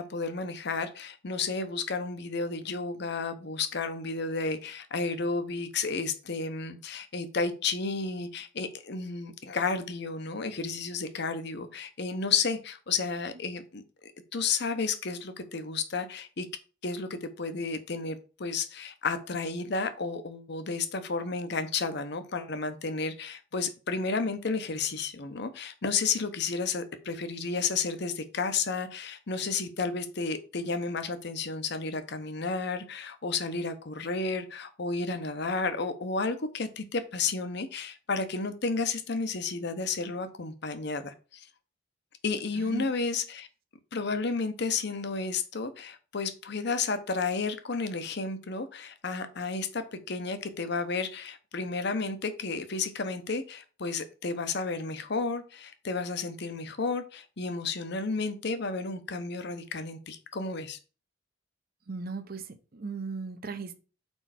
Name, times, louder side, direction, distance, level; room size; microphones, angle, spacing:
voice 1, 0.0-16.5 16.8-41.4 42.2-43.5 43.9-60.8, left 4 dB, 60° left, 0.9 m, -32 dB
voice 2, 61.9-63.8, right 4 dB, 50° right, 0.7 m, -37 dB
4.5 x 4.4 x 5.8 m
head